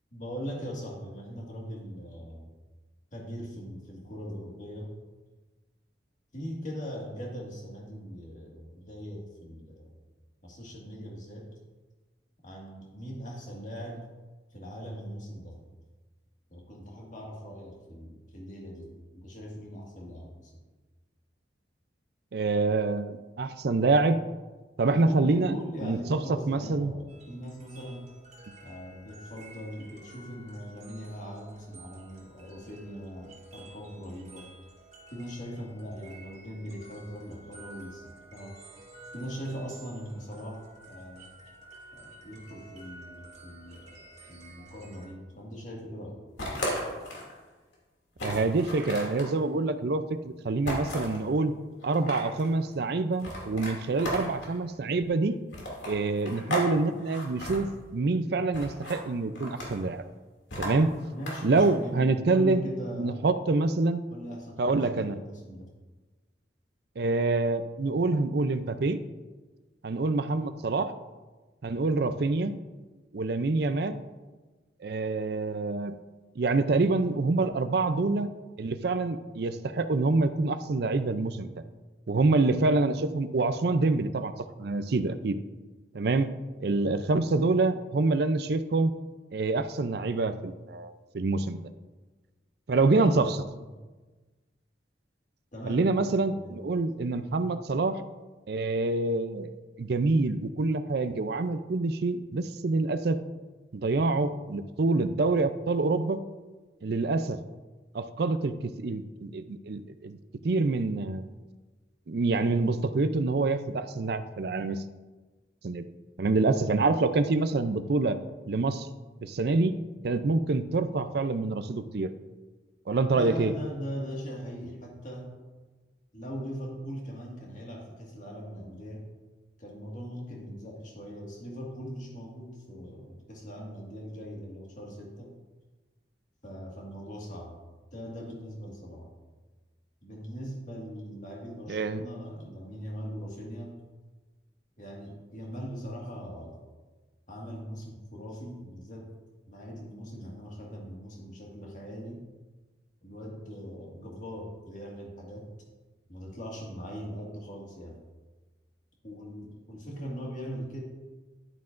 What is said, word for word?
بقول لك يا صاحبي، بما انك راجل خبير في في الكرة الأوروبية، في كده جدل السنة دي داير في ال- على السوشيال ميديا بالذات عن مين أحسن لاعب في العالم الموسم ده. كنت حابب أعرف رأيك في ال- في الليلة دي. أنت شايف مين أحسن لاعب مثلا؟ آه، احسن لاعب. طب احنا خلينا قول يعني نتصفصف خلاص، مثلا. يعني في ناس مثلا آه، بتفضل بتشوف إن لامين يامال عامل موسم عالمي، رافينيا أرقامه رهيبة. في ناس شايفة إن لأ، يعني لو ديمبلي خد دوري الأبطال هو اللي يستحقها. في ناس شايفة أصلا إن صلاح آه، آه، يدخل في ال- في ال- في المقارنة دي. فأنت شايف إيه رأيك؟ هي دي الفكره، هي زي ما بقول لك اللي هو فكره، خلينا مثلا نقول اربع او خمس لعيبه، ومن خلال اربع خمس لعيبه دي آه، نحاول ان احنا نشوف مين فعلا يستحق انه يكون احسن لاعب. تمام. ماشي ماشي، لو يعني قول لي هنتكلم كده. نحط مثلا، قول لي أحسن هقول خمس لك لعيبة انا الموسم ده. آه، نقول هنقول امبابي، هنقول محمد صلاح، هنقول رافينيا، ولامين يامال. آه، يعني تقريبا هم الاربعه دول اللي فعلا يستحقوا ان هم يكونوا احسن لعيبه الموسم ده، وهم اللي فعلا انا شايفهم، وعثمان ديمبلي طبعا، صح انا نسيت اكيد. تمام. ال- الخمسه دول هم اللي انا شايفهم آه، احسن لعيبه في ال- في الموسم ده. فلو جينا نصفصف، خلينا تمام. مثلا نقول ان محمد صلاح آه، جميل وكل حاجه وعمل كل شيء، بس للاسف ضياعه لبطوله دوري ابطال اوروبا للاسف افقدت الكث... ال- ال- ال- ال- الكثير من، يعني من مصداقيته ان هو ياخد احسن لاعب في العالم السنه دي. تمام. للاسف انا عارف لو كان في مثلا بطوله لمصر السنه دي كانت ممكن ترفع فعلا من رصيده كتير. ولا انت رايك لا ايه؟ ده ده ده شيء حقيقي. حتى لو ليفربول كمان كان هيلعب في كأس العالم للأندية، كان الموضوع ممكن يتزق شوية. بس ليفربول مش موجود في في كأس العالم للأندية الجاي ده اللي هو في شهر ستة. ف- فالموضوع صعب. ده ده بالنسبة لصلاح. بالنسبة للاعبين إيه. برشلونة، لامين يامال ورافينيا، يعني يامال بصراحة عمل موسم خرافي، بالذات نهاية الموسم. يعني هو ختم الموسم بشكل خيالي. الواد جبار، بيعمل حاجات ما تطلعش من عيل قده خالص يعني. وال- والفكرة إن هو بيعمل كده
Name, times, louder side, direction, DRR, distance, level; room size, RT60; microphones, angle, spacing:
voice 1, 0.1-2.5 3.1-4.9 6.3-9.9 10.4-11.5 12.4-14.1 14.5-15.6 16.5-20.5 24.9-28.1 28.6-34.5 35.1-38.6 39.1-41.3 41.9-44.0 44.3-46.3 61.1-63.2 64.1-65.7 92.9-93.9 95.5-96.8 123.1-125.3 126.1-129.1 129.6-135.3 136.4-137.5 137.9-139.1 140.0-143.8 144.8-146.6 147.3-149.2 149.5-152.2 153.0-155.5 156.1-158.0 159.0-160.8, equal, 45° left, -2 dB, 1.9 m, -40 dB
voice 2, 22.3-24.2 24.8-25.6 25.8-26.2 26.5-26.9 48.2-51.5 51.8-55.4 55.8-57.7 57.9-60.0 60.6-60.9 61.4-62.7 63.0-64.0 64.6-65.2 67.0-69.0 69.8-70.9 71.6-72.6 73.1-74.0 74.8-75.9 76.4-78.3 78.6-81.5 82.1-84.3 84.6-85.4 85.9-86.3 86.6-88.9 89.3-91.6 92.7-93.4 95.7-98.0 98.5-99.5 99.8-103.2 103.7-106.2 106.8-107.4 107.9-110.2 110.4-111.3 112.1-114.8 115.6-115.8 116.2-118.2 118.5-118.9 119.2-119.8 120.0-122.1 122.9-123.5 141.7-142.1, right 3 dB, 60° right, 11 dB, 0.5 m, -26 dB
sound 1, 27.1-45.1, right 2 dB, 35° right, 2.1 m, -52 dB
sound 2, 46.4-47.3 47.7-47.8 48.2-49.3 50.7-51.2 51.8-52.5 53.2-54.6 55.5-56.7 57.0-57.6 58.5-59.0 59.4-59.9 60.5-61.7, left 1 dB, 80° left, 2.5 m, -35 dB
11.0 x 9.3 x 2.6 m, 1.2 s
head